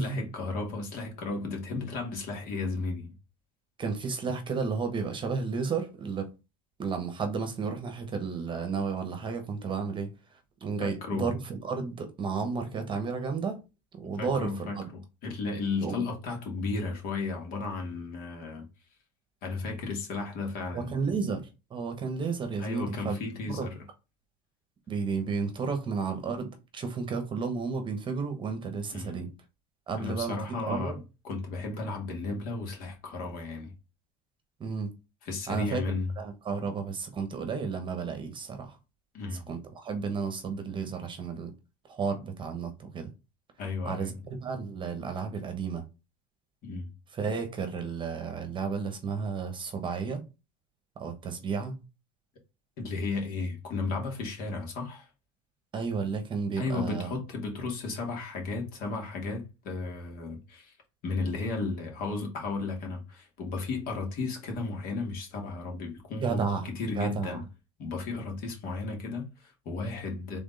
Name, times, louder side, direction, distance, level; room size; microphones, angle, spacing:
voice 1, 0.0-3.1 10.8-11.3 14.2-18.7 19.4-20.9 22.6-23.7 28.9-29.2 30.0-31.0 31.2-33.7 35.2-36.1 39.1-39.5 43.6-44.1 46.6-46.9 52.8-55.1 56.6-60.7 61.0-67.4 67.8-70.4, left 3 dB, 55° left, 2.1 m, -34 dB
voice 2, 3.8-6.3 6.8-10.1 10.6-13.6 13.9-14.8 15.8-16.0 20.7-23.2 23.5-23.7 24.9-29.3 29.9-30.4 30.7-31.0 34.6-35.0 35.5-35.8 36.2-38.8 39.5-41.5 41.8-43.1 43.8-45.8 47.1-50.2 51.0-51.8 55.7-57.1 66.2-66.7 66.9-67.4, right 5 dB, 30° right, 1.2 m, -32 dB
3.6 x 3.5 x 3.9 m
supercardioid pair, 120°, 18 cm